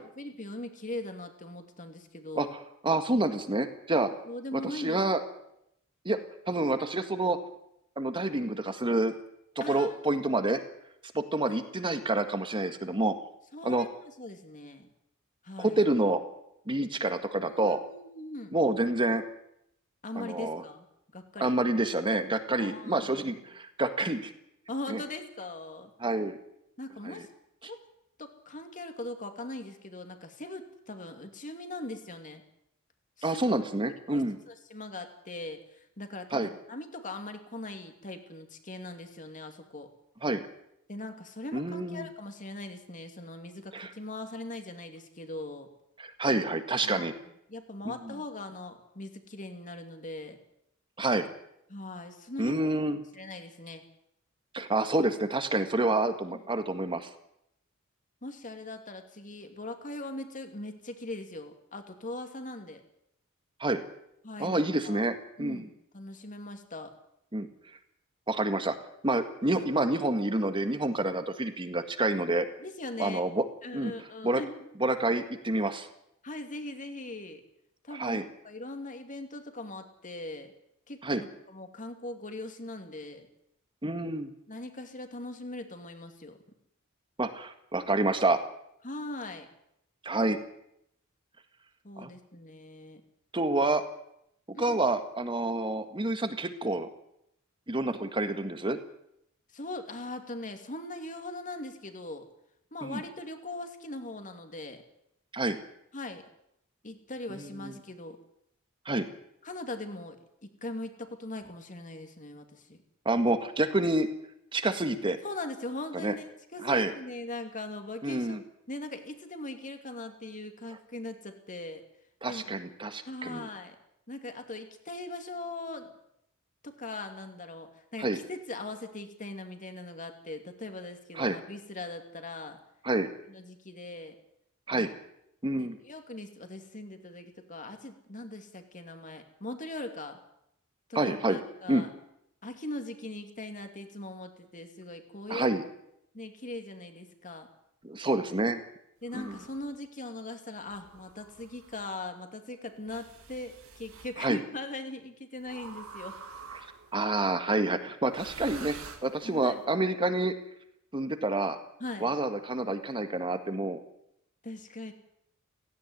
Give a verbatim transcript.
フィリピン海綺麗だなって思ってたんですけど、あ、あ、そうなんですね。じゃあ、そうでもないんですか？私が、いや、多分私がその、あの、ダイビングとかするところ、あ、ポイントまで、スポットまで行ってないからかもしれないですけども、あそれの、はそうですね。はホテルい。のビーチからとかだと、うん。もう全然、あんあまりですの、か？がっかあんまり。りでしたね。がっかり。まあ正あ直、がっかりあ、あ、本当ね。ですか？はい。なんかもし、はい。ちょっと関係あるかどうかわかんないですけど、なんかセブって多分内海なんですよね。あ、そうなんですね。う一個一つのん。島があって、だから多はい。分波とかあんまり来ないタイプの地形なんですよね、あそこ。はい。うで、なんかそれーも関係あるかん。もしれないですね。その水がかき回されないじゃないですけど、はい、はい。確かに。やっぱ回ったうん。方があの水きれいになるので、はい。はい、そのう辺もあるかもしーん。れないですね。あ、そうですね。確かにそれはあると思い、あると思います。もしあれだったら次、ボラカイはめっちゃ、めっちゃ綺麗ですよ。あと遠浅なんで。はい。はい、ああ、いいですなんか、ね。うん。うん、楽しめました。うん。わかりました。まあ、に、今、日本にいるので、日本からだとフィリピンが近いので、ですよあの、ね。ぼ、うんうん、ボラ、うんうん。ボラ会行ってみます。はい、ぜひぜひ。多分なんはい。かいろんなイベントとかもあって、結はい。構なんかもう観光ご利用しなんで、うん。何かしら楽しめると思いますよ。まあ、わかりました。はい。はい。あそうですね。とは、他は、あのーみのりさんって結構、いろんなとこ行かれてるんです？そう、あーあとね、そんな言うほどなんですけど、まあ割うん。と旅行は好きな方なので、はい。はい、行ったりうはしますん。けど、はい。カナダでも一回も行ったことないかもしれないですね、私。あ、もう逆に近すぎて、そうなんですよ、本当にね、かね。近すはい。ぎてね、なんかあの、バケーション、うん。ね、なんかいつでも行けるかなっていう感覚になっちゃって、でも、確かに、確かに。はい。なんか、あと行きたい場所とか、なんだろう、なんか季はい。節合わせて行きたいなみたいなのがあって、例えばですけど、はい。まあ、ウィスラーだったら、はい。秋の時期で、はい。で、で、ニューうん。ヨークに私住んでた時とか、あっち、何でしたっけ、名前。モントリオールか。とはい。かもはい。なんうん。か、秋の時期に行きたいなっていつも思ってて、すごい紅葉、はい。ね、綺麗じゃないですか。そうですね。で、なんかうん。その時期を逃したら、あ、また次か、また次かってなって、結はい。局、まだに行けてないんですよ。ああ、はいはい。まあ確かにね、私はい。もアメリカに住んでたら、はい。わざわざカナダ行かないかなっても確かに。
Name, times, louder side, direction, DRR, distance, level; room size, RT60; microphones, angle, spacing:
voice 1, 0.0-2.5 4.0-5.0 9.6-10.5 11.4-11.6 13.5-14.9 15.4-15.8 17.4-18.5 20.0-20.9 21.1-21.6 22.6-23.3 24.7-25.9 26.8-27.3 27.6-27.8 28.2-32.4 33.2-33.4 34.1-35.6 36.0-39.9 40.9-45.7 46.8-47.1 47.5-50.4 51.7-52.6 53.1-53.8 55.8-56.0 56.3-56.4 58.2-62.8 64.2-65.0 65.4-66.9 69.5-69.7 72.6-73.2 73.6-74.7 76.2-77.4 77.8-80.5 80.9-83.3 84.5-86.4 88.8-89.5 91.8-93.0 94.5-94.8 99.5-102.2 102.7-104.8 105.9-106.2 106.8-108.2 109.4-110.2 110.4-112.8 115.2-118.4 118.7-121.8 122.3-122.6 123.1-123.8 124.1-125.9 126.6-132.6 133.0-134.2 134.7-134.9 135.6-140.2 140.9-141.9 142.4-145.6 146.1-147.5 149.0-156.2 156.5-156.6 159.2-159.6 161.8-162.1 164.4-164.9, left 2 dB, 35° left, 6 dB, 2.7 m, -40 dB
voice 2, 2.3-4.1 4.5-5.2 6.0-6.2 6.4-7.4 8.0-9.1 9.5-10.6 11.1-13.1 13.6-13.9 15.6-16.2 16.7-17.8 18.5-19.2 20.1-20.6 21.4-24.3 24.9-25.0 26.0-26.4 27.0-27.2 33.2-34.4 36.3-36.5 40.2-40.4 41.5-42.1 43.7-43.9 46.0-47.1 47.8-48.2 51.0-51.3 52.4-53.0 54.5-57.1 63.6-63.8 64.4-65.7 67.3-67.5 68.3-68.8 69.0-72.5 73.0-73.4 73.7-73.9 74.2-74.4 74.8-75.9 77.9-78.2 81.0-81.2 83.8-84.3 87.2-88.4 90.0-90.4 92.0-92.1 93.3-93.8 94.6-96.9 97.7-98.8 102.8-103.0 105.3-105.6 107.3-107.7 108.8-109.1 113.0-114.1 114.5-115.2 115.9-116.1 116.6-116.9 118.0-118.4 122.2-123.5 128.0-128.2 131.1-131.4 132.8-133.1 134.7-134.9 135.4-135.8 140.9-141.4 141.7-141.8 145.3-145.6 147.8-148.6 149.1-149.4 154.2-154.4 156.9-160.3 160.9-161.6 162.0-163.8, right 2 dB, 25° right, 9 dB, 1.7 m, -28 dB
sound 1, 149.1-149.7 150.7-151.9 152.9-154.1 155.5-157.0 158.1-159.5, right 5 dB, 85° right, 3.0 m, -47 dB
17.0 x 16.5 x 9.8 m, 0.77 s
head